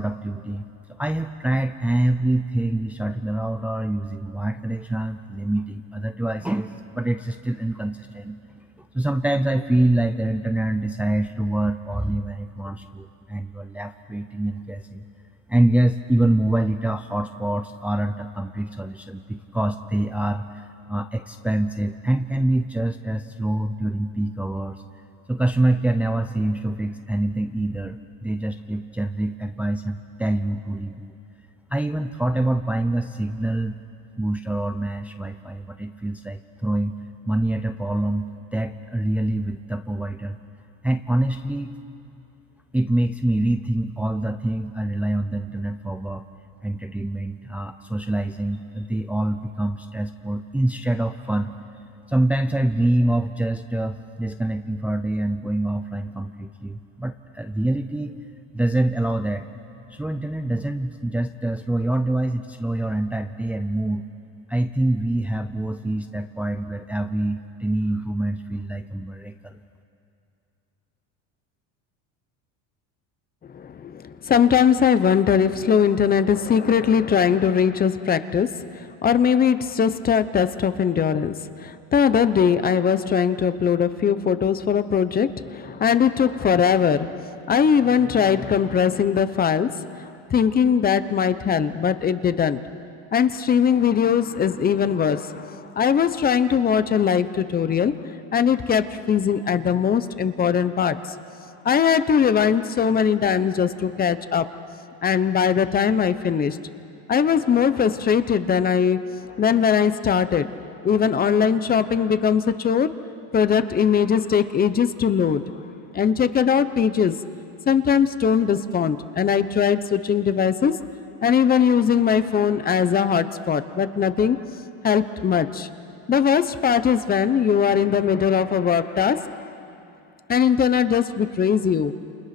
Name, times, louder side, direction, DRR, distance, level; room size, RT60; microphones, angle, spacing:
voice 1, 0.0-8.4 8.8-15.1 15.5-24.8 25.3-31.1 31.7-33.8 34.2-36.9 37.3-38.3 38.5-40.4 40.8-41.7 42.7-46.2 46.6-51.5 52.1-58.1 58.5-59.5 59.9-64.0 64.5-69.6, right 1 dB, 5° right, 7 dB, 0.6 m, -25 dB
voice 2, 73.5-81.3 81.6-89.7 90.0-92.6 93.1-97.9 98.3-101.1 101.6-104.5 105.0-106.6 107.1-109.0 109.4-110.5 110.8-112.9 113.3-115.4 115.9-117.1 117.7-120.7 121.2-124.4 124.8-125.7 126.1-129.5 130.3-131.9, left 7 dB, 25° left, 12 dB, 0.9 m, -20 dB
29.0 x 28.5 x 6.0 m, 2.7 s
cardioid pair, 135°, 35 cm